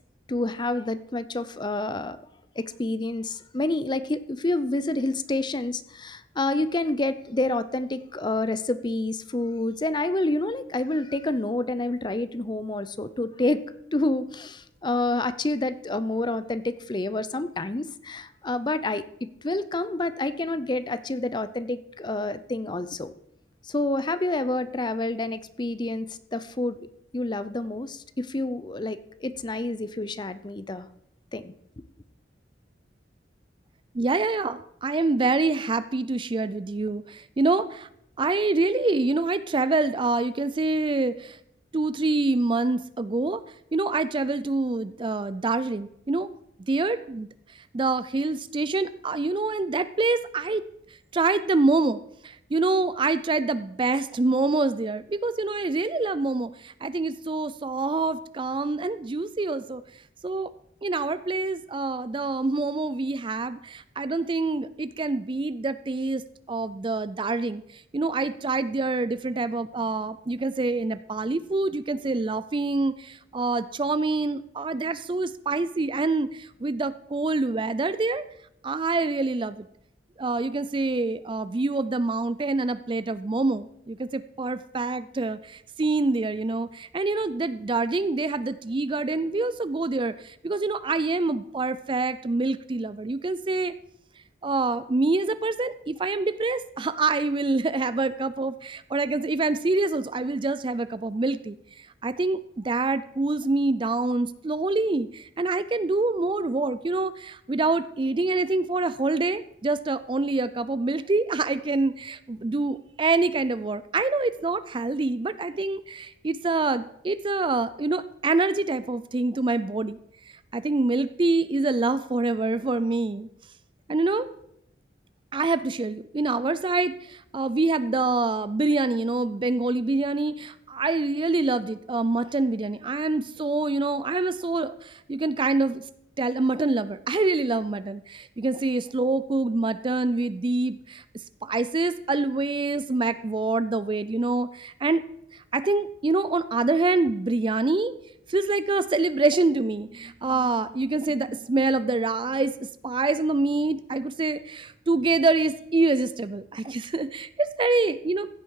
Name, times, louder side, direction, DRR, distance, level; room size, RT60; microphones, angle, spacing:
voice 1, 0.3-2.2 2.6-13.6 13.9-19.1 19.4-23.1 23.6-26.9 27.1-30.9 31.3-31.5, left 2 dB, 25° left, 14 dB, 0.5 m, -28 dB
voice 2, 33.9-37.9 38.2-41.4 41.7-43.4 43.7-46.3 46.7-47.3 47.7-50.6 51.1-59.8 60.2-60.5 60.8-78.2 78.6-79.7 80.2-93.7 94.4-120.0 120.5-123.3 123.9-124.3 125.3-135.8 136.2-141.0 141.4-145.0 145.3-147.9 148.3-158.3, right 3 dB, 25° right, 15 dB, 0.4 m, -26 dB
15.5 x 9.1 x 4.8 m, 0.75 s
head